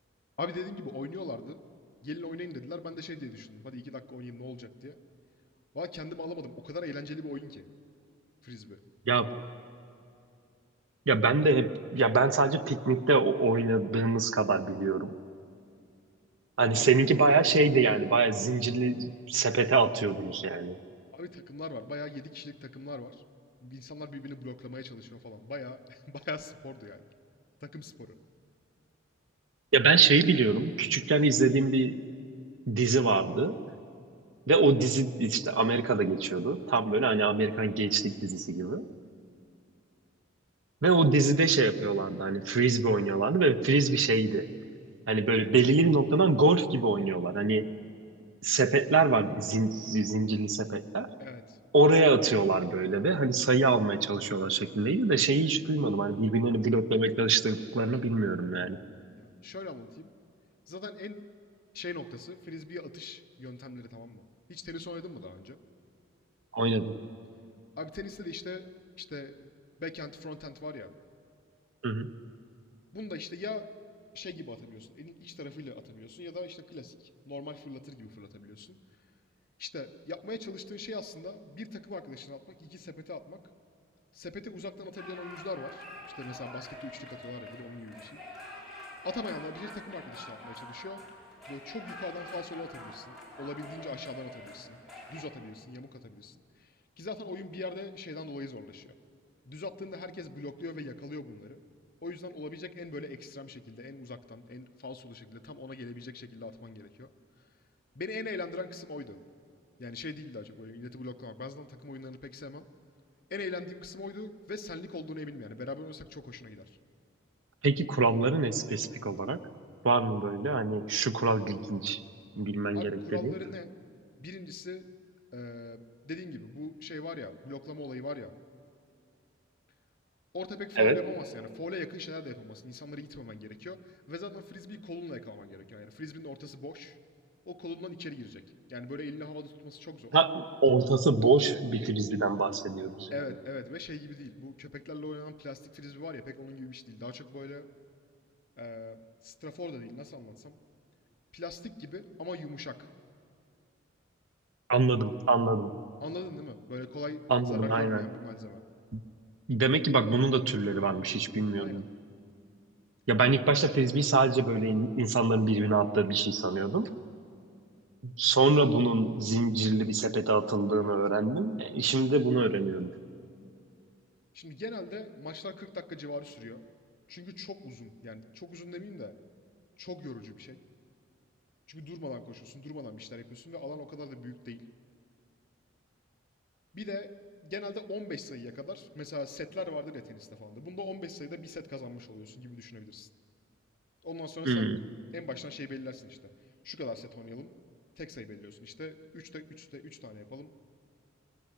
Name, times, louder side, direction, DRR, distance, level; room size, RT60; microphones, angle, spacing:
voice 1, 0.4-1.6 2.0-5.0 5.7-7.6 8.4-8.8 16.7-16.9 21.1-23.2 23.6-27.0 27.6-28.2 51.2-51.6 59.2-60.1 60.7-61.2 61.7-64.2 64.5-65.6 67.8-68.7 69.0-69.5 69.8-70.9 72.9-73.7 74.1-78.8 79.6-83.4 84.1-85.8 86.1-88.2 89.0-91.0 91.5-94.8 95.1-96.3 96.6-96.7 97.0-98.9 99.5-101.6 102.0-107.1 107.9-109.2 109.8-112.7 113.3-116.7 122.7-123.7 124.2-124.9 125.3-128.3 130.3-137.0 137.5-138.4 138.7-140.2 143.1-147.7 148.6-150.6 151.3-152.9 156.0-158.6 161.6-161.9 170.8-171.0 174.3-176.6 177.1-179.1 179.8-180.6 181.7-184.6 186.7-187.1 187.4-193.1 194.0-194.7 195.1-196.2 196.6-197.6 198.0-200.5, left 3 dB, 50° left, 8 dB, 0.9 m, -41 dB
voice 2, 11.1-15.1 16.6-20.8 29.7-32.0 32.7-33.6 34.5-38.9 40.8-44.5 45.1-47.7 48.4-51.1 51.7-58.8 66.5-66.9 71.8-72.1 117.6-119.4 119.8-122.0 122.4-123.3 130.8-131.0 140.1-143.1 154.7-155.7 157.3-158.0 158.9-159.0 159.5-161.8 163.1-166.9 168.0-172.9 194.4-194.8, right 3 dB, 85° right, 11 dB, 1.0 m, -25 dB
sound 1, 85.0-95.2, left 1 dB, ahead, 5.8 m, -46 dB
25.0 x 20.5 x 10.0 m, 2.5 s
head